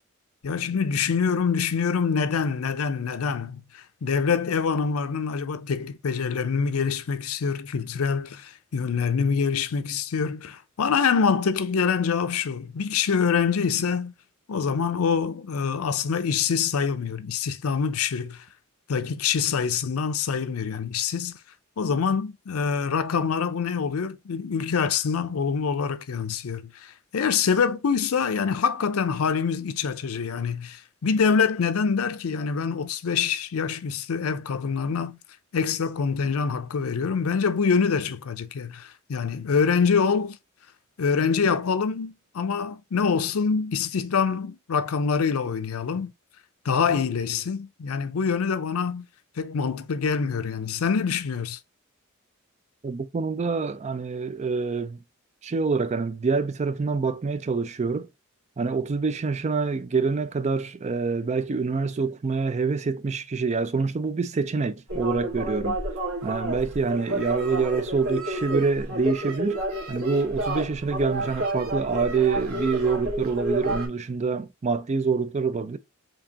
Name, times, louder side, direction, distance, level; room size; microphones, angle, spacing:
voice 1, 0.4-14.1 14.5-18.4 18.9-21.4 21.8-35.2 35.5-40.4 41.0-46.1 46.6-49.1 49.4-51.6, left 6 dB, 85° left, 0.5 m, -25 dB
voice 2, 52.8-55.0 55.4-58.1 58.6-65.8 66.2-69.6 69.9-75.8, right 4 dB, 35° right, 0.4 m, -26 dB
sound 1, 64.9-73.9, right 1 dB, 90° right, 1.5 m, -30 dB
4.5 x 2.9 x 2.8 m
head